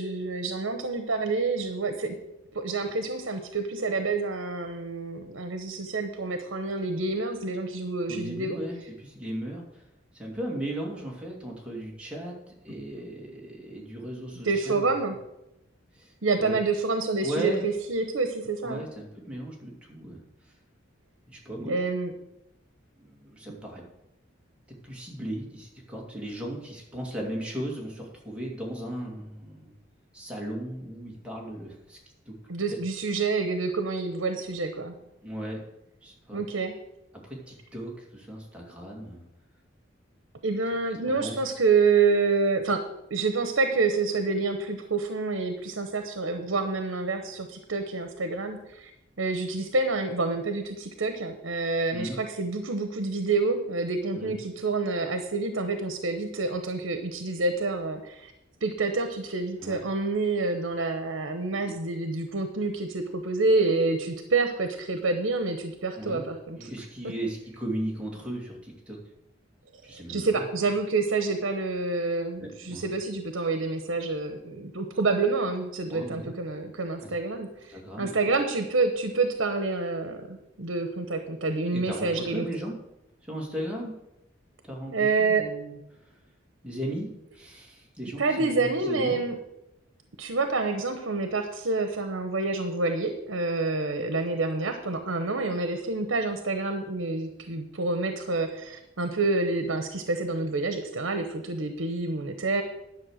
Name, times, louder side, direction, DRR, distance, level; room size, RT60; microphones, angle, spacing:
voice 1, 0.0-2.1 2.5-8.6 14.4-15.2 16.2-18.8 21.7-22.1 32.5-34.9 36.3-36.7 40.4-42.8 43.1-48.9 49.2-58.3 58.6-66.7 70.1-82.4 84.9-85.4 88.2-89.4 90.2-102.6, right 3 dB, 85° right, 7 dB, 1.0 m, -28 dB
voice 2, 8.1-9.8 10.1-12.4 12.6-14.9 15.9-16.1 16.4-16.6 17.2-17.6 18.6-20.2 21.3-21.8 23.0-23.8 24.8-29.7 30.1-32.0 32.3-32.4 32.7-32.8 35.2-35.6 36.0-36.4 37.2-39.2 41.0-41.3 51.9-52.2 54.1-54.3 59.6-59.8 61.6-61.7 66.0-66.3 66.6-69.0 69.8-70.5 72.4-72.9 75.9-76.4 77.0-77.1 77.7-78.2 81.7-82.8 83.2-83.9 84.6-85.8 86.6-89.2, right 1 dB, 5° right, -2 dB, 2.4 m, -36 dB
11.0 x 6.6 x 6.4 m, 0.90 s
head